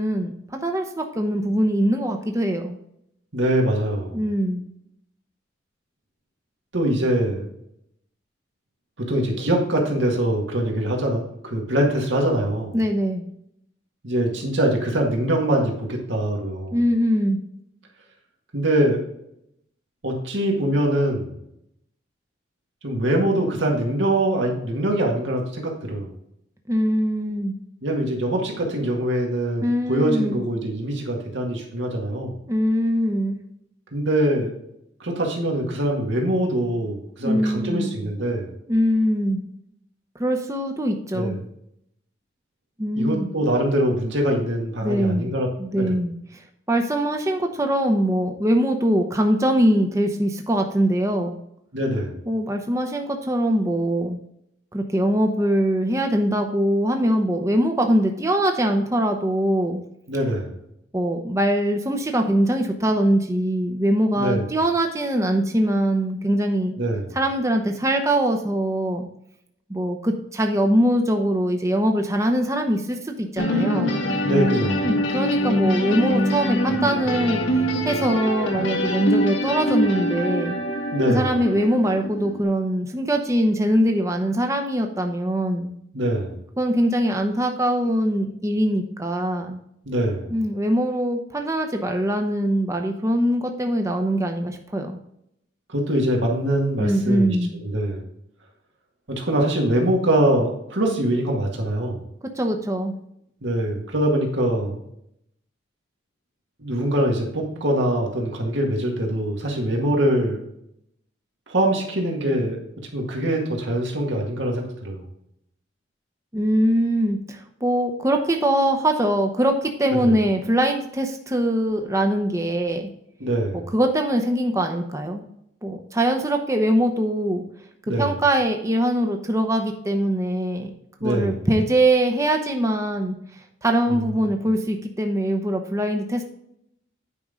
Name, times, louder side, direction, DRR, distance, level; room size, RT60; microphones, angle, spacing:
voice 1, 0.0-2.8 4.1-4.6 12.7-13.2 16.7-17.4 26.7-27.5 29.6-30.4 32.5-33.4 37.2-37.9 38.7-39.4 40.2-41.3 42.8-43.3 44.8-45.3 45.6-51.4 52.3-54.2 54.7-59.8 60.9-66.7 67.1-69.1 69.7-74.0 74.8-80.6 81.1-85.7 86.6-89.6 90.3-95.0 96.8-97.5 102.2-102.9 116.3-122.9 123.7-125.2 125.6-127.4 128.0-130.7 131.0-133.2 133.6-136.3, right 1 dB, 15° right, 4 dB, 0.7 m, -22 dB
voice 2, 3.3-4.2 6.7-7.5 9.0-12.8 14.0-16.8 18.5-19.0 20.0-21.4 22.8-26.1 27.8-32.4 33.9-34.5 35.0-38.5 41.1-41.4 43.0-45.5 45.7-45.9 51.7-52.2 60.1-60.6 64.2-64.4 66.8-67.2 74.2-74.9 80.9-81.3 85.9-86.4 89.9-90.4 95.7-97.4 97.6-98.0 99.1-102.0 103.4-104.8 106.6-110.4 111.5-112.6 112.9-115.1 120.0-120.1 123.2-123.6 127.9-128.1 131.0-131.4 133.9-134.1, right 1 dB, 75° right, 0 dB, 2.0 m, -23 dB
sound 1, 73.4-82.4, equal, 90° left, 1.5 m, -24 dB
9.3 x 5.3 x 3.7 m, 0.76 s
head